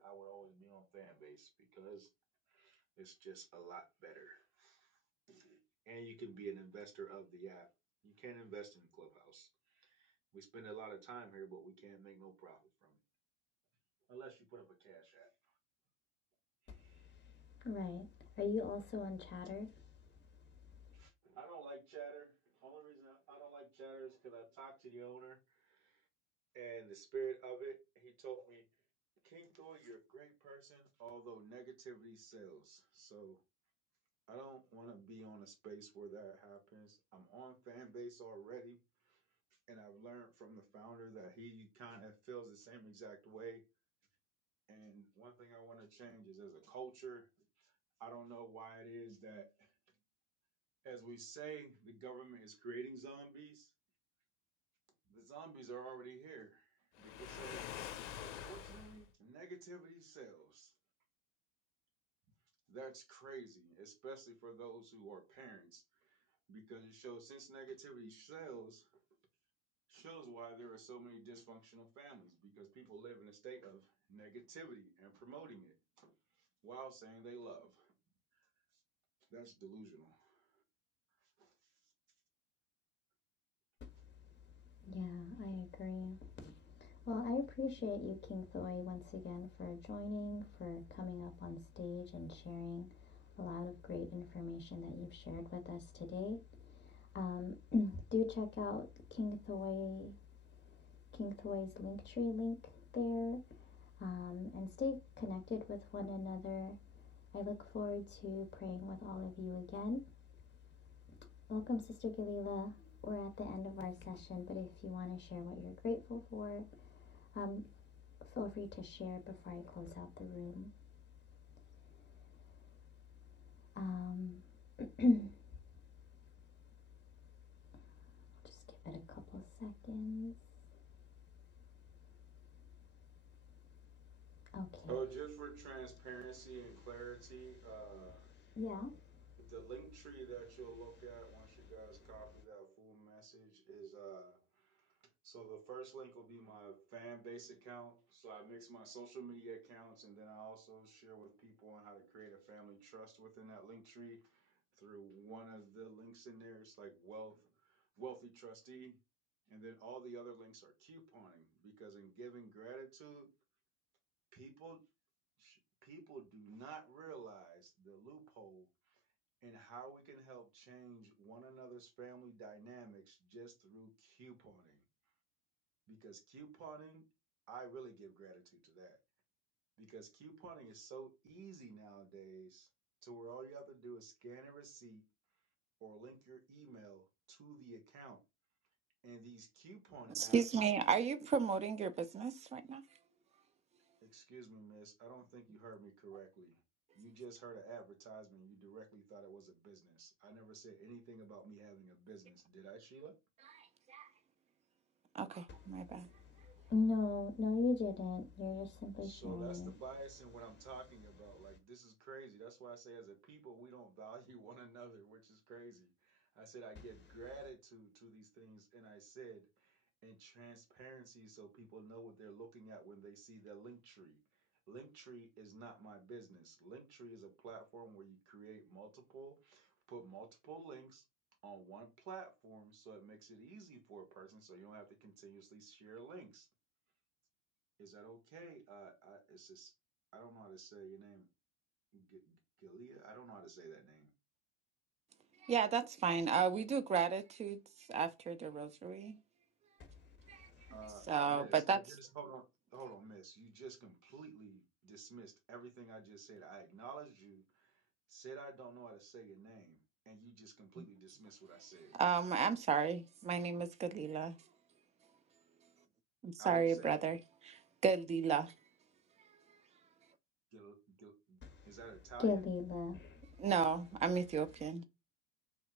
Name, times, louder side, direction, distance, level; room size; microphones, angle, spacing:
voice 1, 0.0-2.1 2.5-5.0 5.3-5.6 5.9-7.7 8.0-13.0 14.1-15.3 16.6-17.0 20.9-26.0 26.5-28.6 29.2-33.4 34.3-38.8 39.0-39.2 39.7-43.6 44.7-47.7 48.0-49.7 50.8-53.7 55.1-56.7 57.0-57.7 58.2-60.7 62.7-66.2 66.5-69.0 69.9-77.9 79.3-80.5 81.4-81.5 134.9-138.3 139.4-145.0 145.2-159.0 159.5-163.3 164.3-164.8 165.4-169.0 169.4-174.8 175.9-177.0 177.5-179.0 179.8-182.7 183.0-185.0 185.8-188.2 189.0-190.4 194.0-196.6 196.9-203.2 209.0-224.2 224.7-231.0 231.4-236.5 237.8-239.7 240.1-241.3 241.9-244.1 250.7-252.4 252.7-257.8 258.1-262.0 266.4-267.0 270.5-272.5, right 5 dB, 55° right, 1.7 m, -52 dB
voice 2, 17.6-18.1 18.4-19.7 84.8-86.5 86.8-92.9 93.3-96.4 96.7-100.1 101.1-103.7 104.0-106.8 107.3-110.0 111.5-117.7 118.2-120.7 123.7-124.4 124.8-125.3 128.4-130.4 134.5-134.9 138.6-139.0 206.7-209.7 272.2-273.2, left 4 dB, 30° left, 1.4 m, -40 dB
Waves surf, 56.9-59.1, left 10 dB, 75° left, 0.7 m, -46 dB
voice 3, 190.2-192.8 203.9-204.1 205.1-206.1 245.4-247.6 247.9-249.2 250.3-250.5 251.1-251.8 262.0-264.4 266.2-267.2 267.5-268.5 273.4-274.9, right 6 dB, 20° right, 0.5 m, -34 dB
3.5 x 2.8 x 3.8 m
hypercardioid pair, 85°, 36 cm